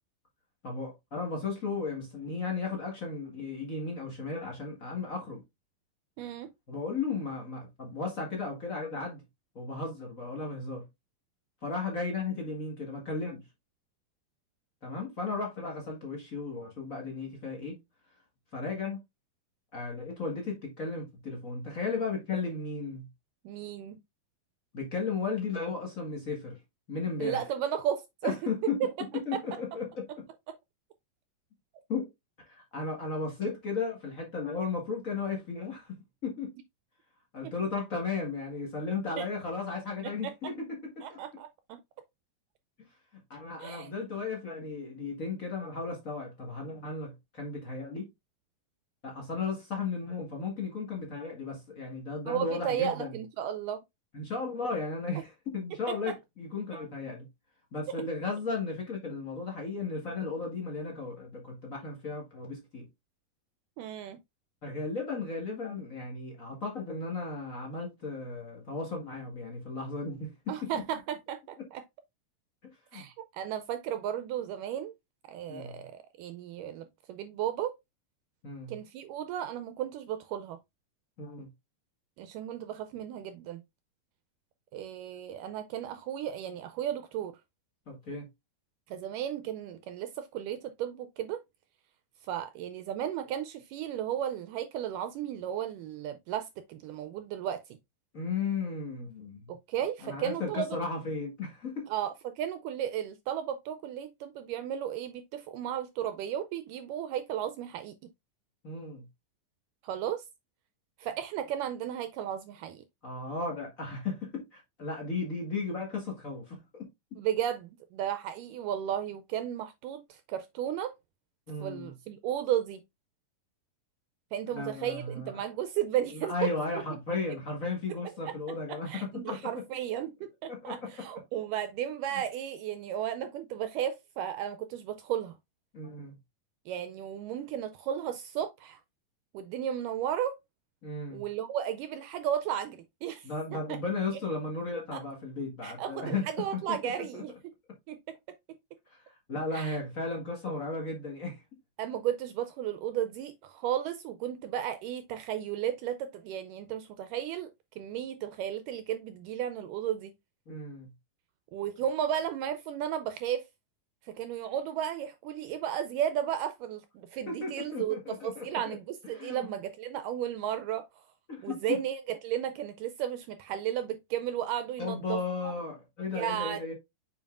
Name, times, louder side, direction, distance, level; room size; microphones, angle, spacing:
voice 1, 0.6-5.4 6.7-9.2 9.5-10.8 11.6-13.4 14.8-17.8 18.5-19.0 19.7-23.1 24.7-26.6 26.9-27.4 28.2-28.8 29.1-30.3 31.9-32.1 32.5-36.5 37.3-41.2 43.3-48.0 49.0-53.1 54.1-57.2 57.7-62.9 64.6-70.8 72.9-73.0 75.5-75.9 78.4-78.8 81.2-81.5 87.9-88.3 98.1-99.5 100.0-101.9 108.6-109.0 113.0-116.9 121.5-121.9 124.5-125.3 126.1-129.5 130.5-131.0 135.7-136.2 140.8-141.2 143.2-146.3 146.5-147.2 148.9-151.4 160.5-160.9 167.3-168.7 169.1-169.5 171.3-171.8 174.8-176.7, left 4 dB, 50° left, 0.9 m, -35 dB
voice 2, 6.2-6.5 23.5-24.0 27.2-28.4 28.8-28.9 29.3-29.4 37.4-37.5 39.2-39.3 40.0-40.3 41.0-41.8 43.6-43.9 52.3-53.8 55.9-56.1 57.9-58.0 63.8-64.2 70.5-71.8 72.9-74.9 75.3-75.9 76.2-77.7 78.7-80.6 82.2-83.6 84.7-87.4 88.9-91.4 92.3-97.6 99.5-100.7 101.9-108.0 109.8-110.3 111.0-112.8 117.2-120.9 121.6-122.8 124.3-126.5 128.3-128.4 128.7-135.4 136.7-138.8 139.3-140.4 141.1-143.6 144.9-145.0 145.6-147.5 147.9-148.2 149.5-149.8 151.8-157.5 157.8-160.1 161.5-163.5 164.1-171.0 171.4-175.2 175.4-175.5 176.1-176.6, right 10 dB, 80° right, 2.0 m, -34 dB
7.2 x 5.3 x 2.4 m
omnidirectional pair, 4.2 m